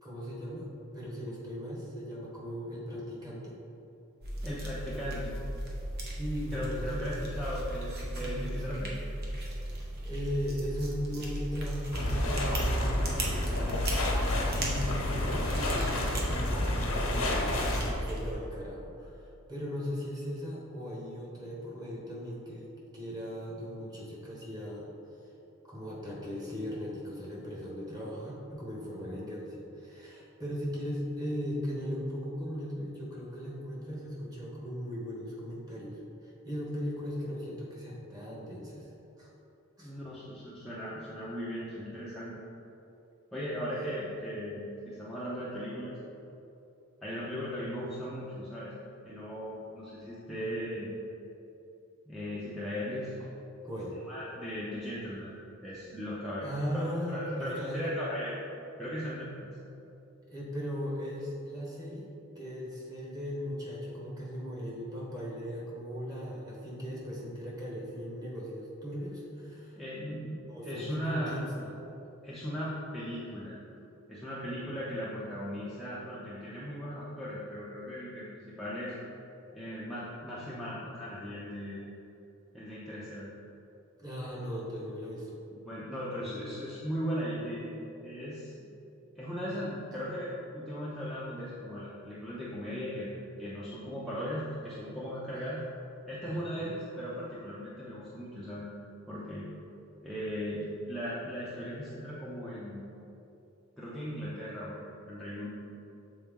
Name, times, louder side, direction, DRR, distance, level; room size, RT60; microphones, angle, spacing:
voice 1, 0.0-0.7 0.9-3.6 6.2-7.3 8.2-8.9 10.0-14.0 14.5-17.6 18.0-24.9 25.6-38.9 39.2-39.3 39.8-39.9 50.3-50.6 53.6-54.0 56.4-57.9 60.3-62.1 62.3-69.8 70.5-71.9 84.0-85.4 86.1-86.6 96.2-96.8, equal, 20° right, -5 dB, 1.2 m, -38 dB
sound 1, 4.2-18.3, right 1 dB, 50° right, 1.0 m, -36 dB
voice 2, 4.4-5.3 6.5-8.9 39.8-42.4 43.3-45.9 47.0-48.7 49.0-50.9 52.1-53.3 54.1-55.3 55.6-56.5 56.7-58.4 58.8-59.5 69.8-70.4 70.6-71.3 72.2-73.6 74.1-79.0 79.5-81.8 82.5-83.3 85.6-87.7 88.0-88.7 89.2-93.1 93.4-95.6 96.1-98.7 99.1-99.5 100.0-102.9 103.8-104.8 105.1-105.5, equal, ahead, -10 dB, 0.6 m, -37 dB
sound 2, 11.9-17.9, left 1 dB, 85° left, 1.1 m, -30 dB
7.2 x 4.1 x 3.6 m, 2.9 s
head